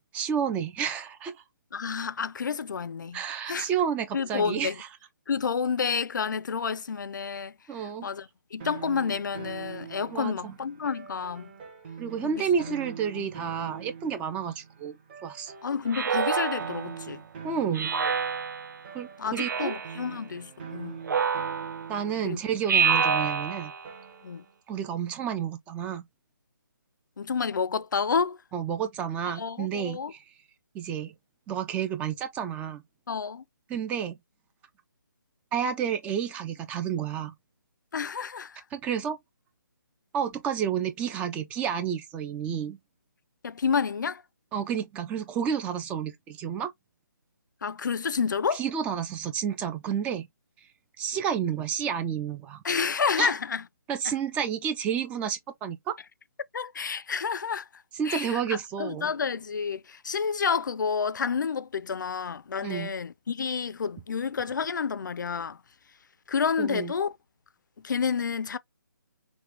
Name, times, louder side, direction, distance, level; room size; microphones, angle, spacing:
voice 1, 0.1-1.3 3.1-4.9 7.7-8.1 10.1-10.5 12.0-15.0 15.2-15.5 17.4-17.9 18.9-19.8 21.9-23.7 24.7-26.0 28.5-30.2 30.7-31.1 31.5-32.8 33.7-34.2 35.5-37.3 38.7-39.2 40.1-42.8 44.5-46.7 48.5-50.3 51.0-52.6 53.2-53.3 53.9-56.0 57.9-59.1 62.6-62.9 66.6-66.9, right 8 dB, 10° right, 0.6 m, -30 dB
voice 2, 1.7-3.7 4.1-4.8 5.3-11.5 12.2-12.4 13.1-13.3 15.6-17.2 19.2-21.0 22.2-22.4 24.2-24.4 27.2-28.4 29.3-30.1 33.1-33.4 37.9-38.6 43.4-44.2 47.6-48.6 52.6-53.7 54.0-54.2 56.5-57.7 58.0-65.6 66.3-67.1 67.8-68.6, left 6 dB, 60° left, 0.6 m, -30 dB
sound 1, 8.6-24.5, right 7 dB, 30° right, 1.4 m, -44 dB
Speech synthesizer, 15.9-17.0 17.7-18.8 19.4-20.0 21.0-22.0 22.7-23.8, right 6 dB, 60° right, 0.5 m, -27 dB
6.1 x 2.4 x 3.5 m
figure-of-eight pair, 145°, 11 cm